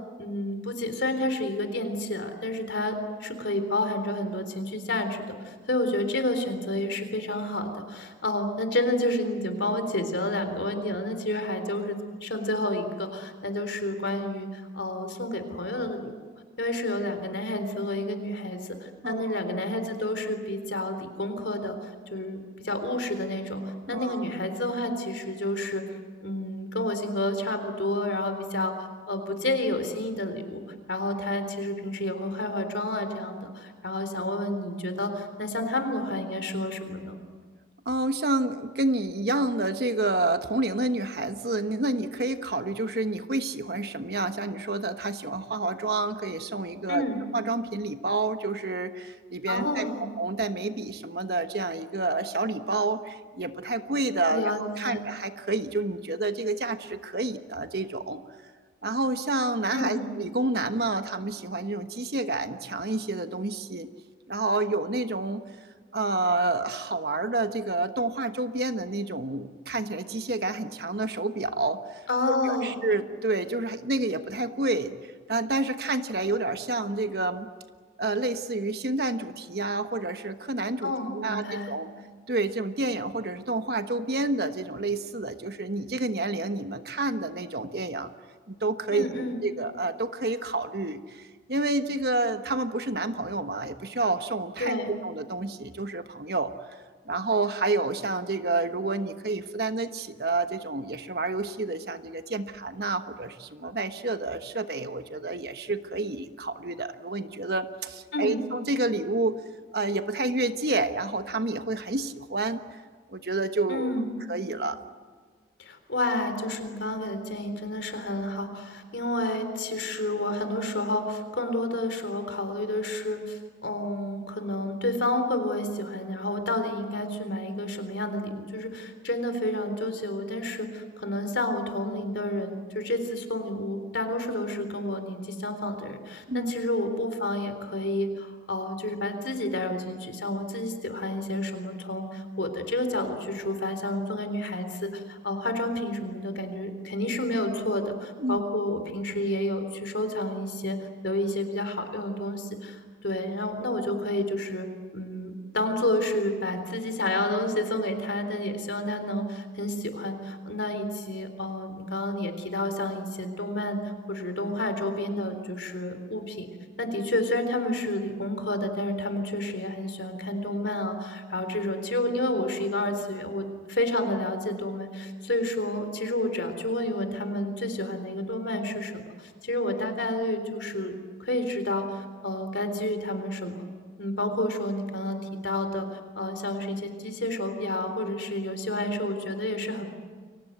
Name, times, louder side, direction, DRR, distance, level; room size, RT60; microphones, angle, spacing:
voice 1, 0.2-3.0 3.2-16.1 16.6-25.8 26.2-30.6 30.9-37.2 46.9-47.2 49.5-50.1 54.3-55.1 59.7-60.1 72.1-72.8 80.8-81.8 88.9-89.4 94.6-94.9 108.1-108.4 113.7-114.2 115.6-150.8 151.0-154.7 154.9-166.5 166.8-179.0 179.4-180.9 181.2-183.5 184.0-185.9 186.2-189.9, left 1 dB, 85° left, 8 dB, 3.7 m, -30 dB
voice 2, 19.0-19.3 23.9-24.2 37.8-47.0 47.3-49.9 50.2-58.2 58.8-63.9 64.3-65.4 65.9-77.5 78.0-81.9 82.3-88.1 88.5-96.5 97.0-109.4 109.7-112.8 113.1-113.9 114.3-114.8 136.3-136.5 148.2-148.4, right 2 dB, 60° right, 9 dB, 1.2 m, -29 dB
30.0 x 23.5 x 8.1 m, 1.6 s
head